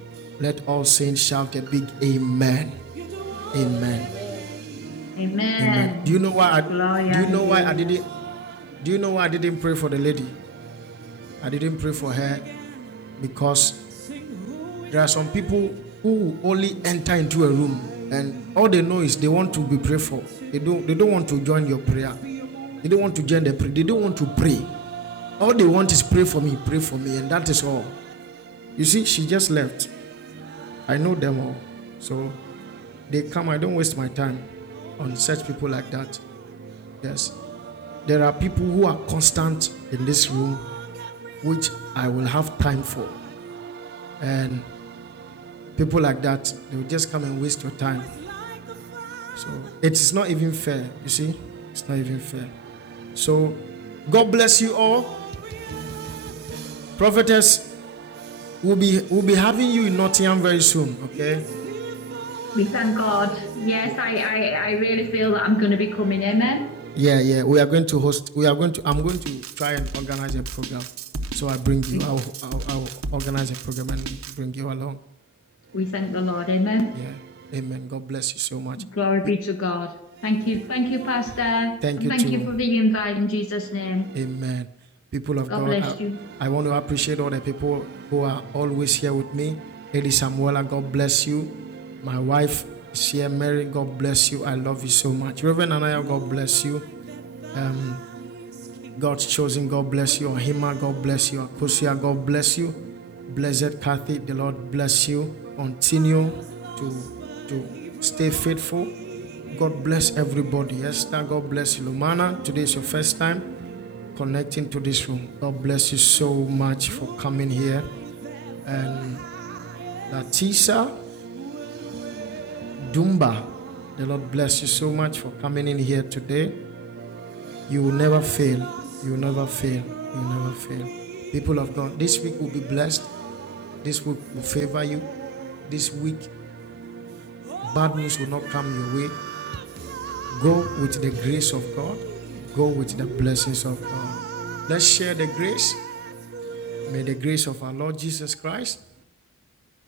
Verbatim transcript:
Let all saints shout a big amen. Amen. Amen. Amen. Do you know why I, do you know why I didn't do you know why I didn't pray for the lady? I didn't pray for her because there are some people who only enter into a room and all they know is they want to be prayed for. They don't they don't want to join your prayer. They don't want to join the prayer. They don't want to pray. All they want is pray for me, pray for me, and that is all. You see, she just left. I know them all. So they come, I don't waste my time on such people like that. Yes. There are people who are constant in this room, which I will have time for. And people like that, they will just come and waste your time. So it is not even fair, you see? It's not even fair. So God bless you all. Prophetess, we'll be, we'll be having you in Nottingham very soon, okay? We thank God. Yes, I, I, I really feel that I'm going to be coming, amen? Yeah, yeah. We are going to host, we are going to, I'm going to try and organize a program. So I bring you, I'll, I'll, I'll organize a program and bring you along. We thank the Lord, amen? Yeah, amen. God bless you so much. Glory be to God. Thank you, thank you, Pastor. Thank you Thank too. you for the invite in Jesus' name. Amen. People of God, God bless I, you. I want to appreciate all the people who are always here with me. Lady Samuela, God bless you. My wife, Sia Mary, God bless you. I love you so much. Reverend Anaya, God bless you. Um, God's chosen, God bless you. Ohima, God bless you. Akosia, God bless you. Blessed Kathy, the Lord bless you. Continue to, to stay faithful. God bless everybody. Esther, God bless you. Lumana, today is your first time connecting to this room. God bless you so much for coming here. And Latisa Dumba, the Lord bless you so much for coming in here today. You will never fail. You will never fail. You will never fail. People of God, this week will be blessed. This week will favor you. This week, bad news will not come your way. Go with the grace of God. Go with the blessings of God. Let's share the grace. May the grace of our Lord Jesus Christ,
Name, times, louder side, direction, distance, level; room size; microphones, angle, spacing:
voice 1, 0.4-1.4 2.0-2.6 3.5-3.9 5.7-6.6 7.1-8.0 8.9-10.1 11.6-11.7 12.2-12.3 13.4-13.6 14.9-15.1 15.5-15.7 16.0-17.7 18.1-18.2 18.6-20.0 20.7-22.1 22.8-23.4 23.8-24.1 24.4-24.6 25.4-26.8 27.1-27.8 28.9-29.7 30.9-31.4 33.1-33.8 34.2-34.3 35.6-35.8 38.1-38.3 38.6-39.5 40.2-40.5 41.5-41.6 42.0-42.8 44.3-44.5 45.9-46.4 47.8-47.9 50.1-50.8 51.9-52.0 53.3-53.5 54.1-55.0 57.0-57.6 58.6-60.8 61.2-61.4 67.0-69.2 69.6-69.8 71.4-71.8 72.1-72.2 73.4-73.5 81.8-81.9 85.3-85.7 86.4-86.8 87.2-87.3 87.6-87.8 88.1-89.5 90.4-91.4 92.3-92.5 93.1-94.7 95.0-95.1 95.4-96.2 96.6-96.8 99.0-101.2 101.8-102.7 103.4-104.0 104.4-105.2 105.9-106.3 108.2-108.3 108.7-108.8 109.6-110.0 110.5-110.6 111.1-111.6 112.0-112.3 112.6-112.7 112.9-113.4 114.3-114.4 115.4-116.7 117.6-117.8 120.4-120.9 123.0-123.3 124.3-124.5 124.8-125.1 125.5-126.0 126.3-126.5 127.7-128.6 129.2-129.4 131.5-132.1 132.7-132.9 134.7-134.9 137.8-137.9 138.9-139.1 140.4-140.6 141.3-141.4 142.6-142.7 143.2-143.3 144.7-145.1 145.4-145.7 147.2-147.4, right 6 dB, 50° right, 0.4 m, -20 dB
voice 2, 3.1-4.5 148.6-148.8, equal, 35° left, 3.7 m, -38 dB
voice 3, 5.2-6.1 6.7-8.0 62.5-66.6 71.9-72.0 75.7-76.9 78.8-79.9 80.2-81.7 82.0-84.1 85.5-86.2, left 2 dB, 70° left, 1.0 m, -23 dB
Drum kit, 68.9-74.3, right 2 dB, 75° right, 0.7 m, -31 dB
11.0 x 5.5 x 7.6 m
head